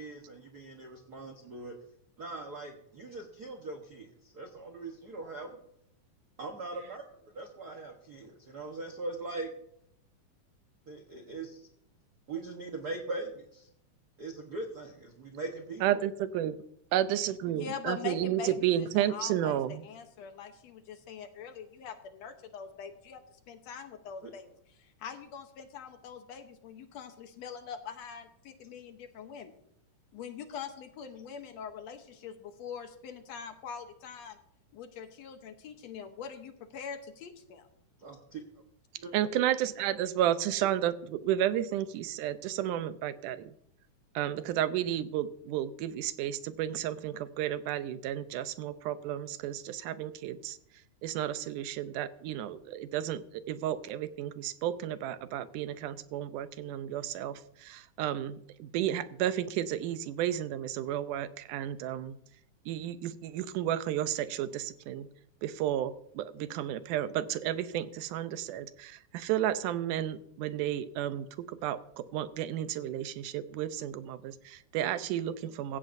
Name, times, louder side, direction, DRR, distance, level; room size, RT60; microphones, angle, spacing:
voice 1, 0.0-1.7 2.2-5.6 6.4-7.1 7.3-9.5 10.9-11.7 12.3-13.7 14.2-16.0 24.2-24.3 38.0-38.4 39.0-39.1, right 2 dB, 65° right, 3 dB, 0.9 m, -41 dB
voice 2, 15.8-16.6 16.9-19.8 39.1-43.5 44.2-50.6 51.0-62.2 62.7-65.1 65.4-75.8, right 11 dB, 90° right, 13 dB, 2.2 m, -32 dB
voice 3, 17.5-24.5 24.8-29.5 30.1-34.4 34.7-37.7, left 6 dB, 70° left, 7 dB, 1.9 m, -43 dB
16.0 x 14.0 x 2.6 m, 0.72 s
omnidirectional pair, 3.6 m